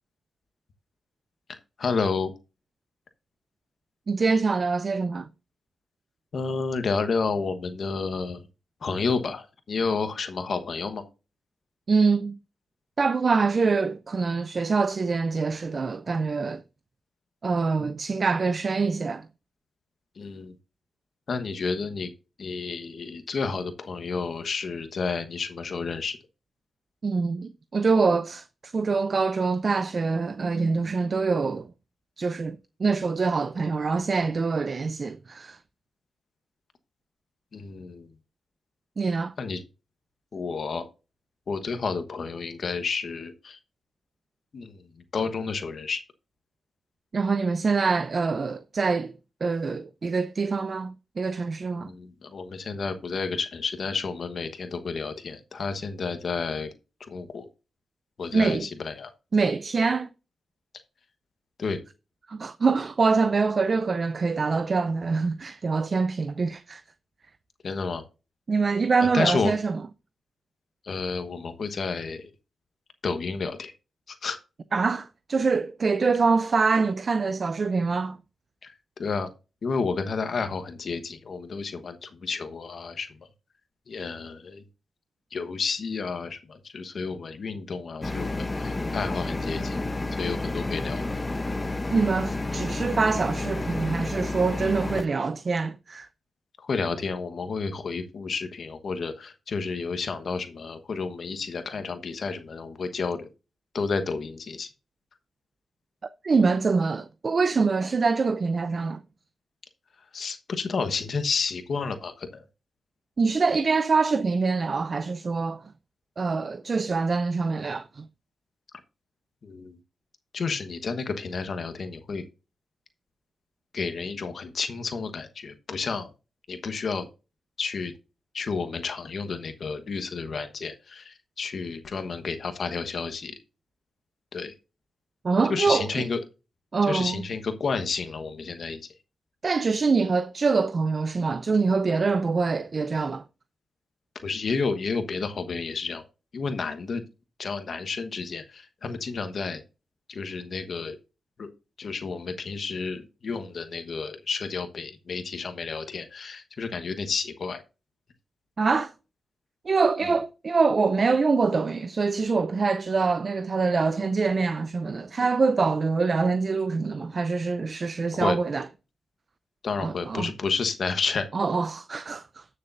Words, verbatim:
Hello，你今天想聊些什么？嗯，聊聊我们的朋友吧。你有什么好朋友吗？嗯，大部分还是可能学校期间结识的，感觉呃情感更深一些。嗯，那你觉得你你最好的朋友是在你什么时候认识的？嗯，我觉得我初中、高中、大学、呃研究生都有，就是那时候最好的朋友，然后现在也都有联系。嗯，你呢？那你我我最好的朋友应该是嗯高中的时候认识的。然后你们现在呃在呃一个地方吗？一个城市吗？嗯，我们现在不在一个城市，但是我们每天都会聊天。他现在在中国，我在每西班牙。每天，对，我好像没有和任何人可以达到这样的聊天频率。真的吗？你们一般呃，都聊但是我些什么呃，我们会在抖音聊天。啊？就是给对方发你看的小视频吗？对啊，因为我跟他的爱好很接近，我们都喜欢足球啊，什么，呃，游戏啊，什么，就所以我们运动啊，所以我们爱好很接近，所以有很多可以聊的。你们只是发小视频，还是说真的会聊天？会聊天，我们会回复视频，或者就是有想到什么，或者我们一起在看一场比赛什么的，我们会交流，都在抖音进行。那你们怎么，为什么是在这个平台上呢？不知道形成习惯了吧？可能。你是在一边刷视频一边聊，还是说，呃，就喜欢在那上面聊？嗯，就是你在那个平台上聊天，你会给人一种很轻松的感觉，不像你不需要去去我们常用的那个绿色的软件，去专门给他发条消息，对，嗯，就是形成一个，就是形嗯，成一个惯性了。我们现在已经，但只是你和这个朋友是吗？就是你和别的人不会也这样吗？不是也有也有别的好朋友也是这样，因为男的，只要男生之间，他们经常在就是那个就是我们平时用的那个社交媒媒体上面聊天，就是感觉有点奇怪。啊？因为因嗯。为因为我没有用过抖音，所以其实我不太知道那个它的聊天界面啊什么的，它会保留聊天记录什么的吗？还是是实时销会，毁的？当然会，不是哦哦不是 Snapchat。哦哦，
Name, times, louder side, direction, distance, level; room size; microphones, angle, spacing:
voice 1, 1.8-2.3 6.3-8.5 8.8-11.0 20.2-20.5 21.3-22.1 22.4-26.2 37.5-38.1 39.4-39.6 40.3-40.8 41.5-43.6 44.5-44.9 45.1-46.0 51.7-56.7 57.0-57.5 58.2-59.1 61.6-61.8 67.6-68.0 69.0-69.5 70.8-72.3 73.0-73.7 74.1-74.4 78.6-79.3 79.6-83.1 83.9-84.6 85.3-89.8 90.1-91.0 96.6-103.3 103.7-104.7 110.1-112.4 119.4-119.8 120.3-122.2 123.7-126.1 126.5-127.1 127.6-127.9 128.3-133.4 134.3-134.5 135.5-136.2 136.8-138.8 144.2-146.0 146.3-147.0 147.4-149.6 150.1-151.0 151.4-151.5 151.8-157.6 160.0-160.1 168.1-168.4 169.6-171.3, left 4 dB, 60° left, 1.1 m, -31 dB
voice 2, 4.1-5.3 11.9-12.4 13.0-16.6 17.4-19.3 27.0-31.7 32.2-35.6 39.0-39.3 47.1-49.1 49.4-51.9 58.3-58.7 59.3-60.1 62.3-66.8 68.5-69.8 74.7-78.2 91.9-96.1 106.2-109.0 113.2-115.7 116.2-118.1 135.2-136.1 136.7-137.2 139.4-143.2 158.6-158.9 159.6-168.7 169.8-170.3 171.3-172.5, right 4 dB, 45° right, 0.5 m, -25 dB
sound 1, 88.0-95.0, left 2 dB, 25° left, 0.7 m, -30 dB
14.0 x 6.6 x 2.6 m
cardioid pair, 95°, 0 cm